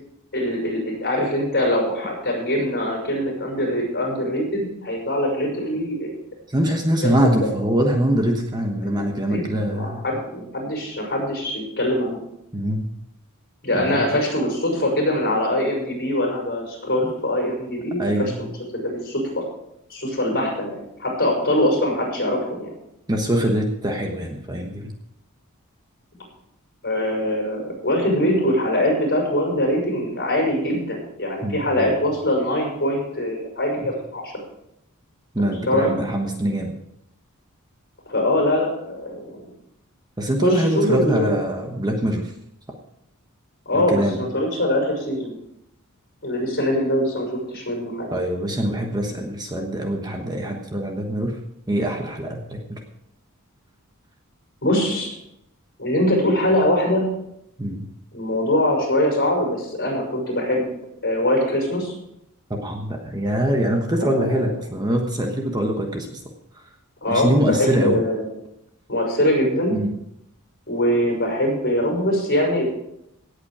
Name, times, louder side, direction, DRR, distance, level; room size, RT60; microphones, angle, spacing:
voice 1, 0.3-6.1 7.0-7.5 8.8-9.0 9.3-12.2 13.6-19.4 19.9-22.7 26.8-34.3 35.7-35.9 38.1-39.5 40.4-41.4 43.7-45.4 46.2-48.1 54.6-55.1 55.8-57.1 58.1-60.7 61.0-61.9 64.1-64.4 67.0-68.3 68.9-69.7 70.7-72.6, left 1 dB, 45° left, 0 dB, 5.7 m, -23 dB
voice 2, 6.5-10.0 12.5-12.9 13.7-14.0 18.0-18.4 23.1-24.9 31.4-32.0 35.3-36.7 40.2-42.3 43.7-44.2 48.1-51.4 51.7-52.8 57.6-57.9 62.5-66.2 66.5-66.7 67.1-68.0 69.7-69.9, equal, 20° right, 2 dB, 1.2 m, -23 dB
17.5 x 8.3 x 4.9 m, 0.80 s
head